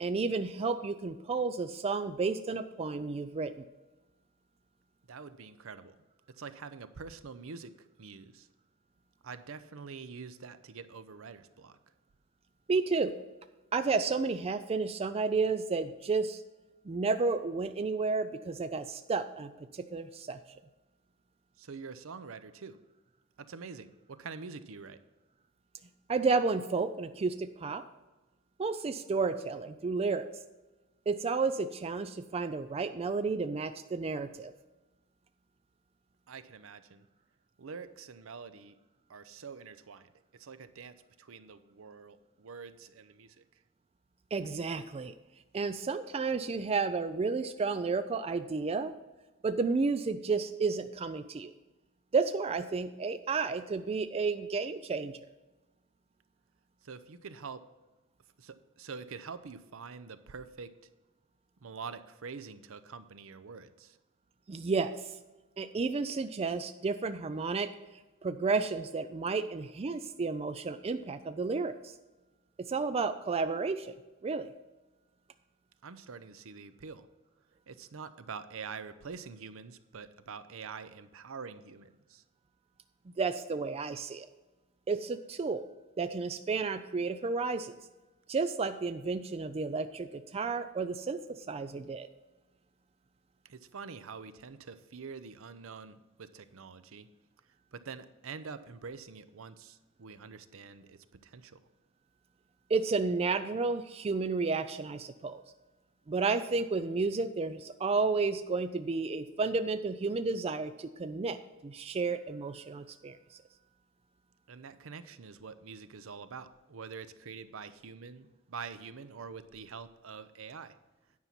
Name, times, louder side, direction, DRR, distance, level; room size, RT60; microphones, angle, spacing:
voice 1, 0.0-3.6 12.7-13.1 13.7-16.4 16.9-20.4 26.1-27.8 28.6-30.3 31.1-34.5 44.3-45.1 45.5-48.9 49.4-51.5 52.1-55.2 64.5-65.1 65.6-67.7 68.2-71.9 72.6-73.9 74.2-74.5 83.2-84.3 84.9-85.6 86.0-87.8 88.3-92.1 102.7-105.4 106.1-111.4 111.6-113.2, right 4 dB, 30° right, 10 dB, 0.4 m, -32 dB
voice 2, 5.1-6.0 6.3-8.5 9.2-11.8 21.6-22.8 23.4-25.0 36.3-37.1 37.6-38.8 39.1-43.4 56.8-57.6 58.4-60.9 61.6-64.0 75.8-77.1 77.7-82.2 93.4-97.1 97.7-101.6 114.5-120.8, right 5 dB, 70° right, 12 dB, 0.6 m, -46 dB
9.6 x 5.6 x 5.9 m, 1.1 s
head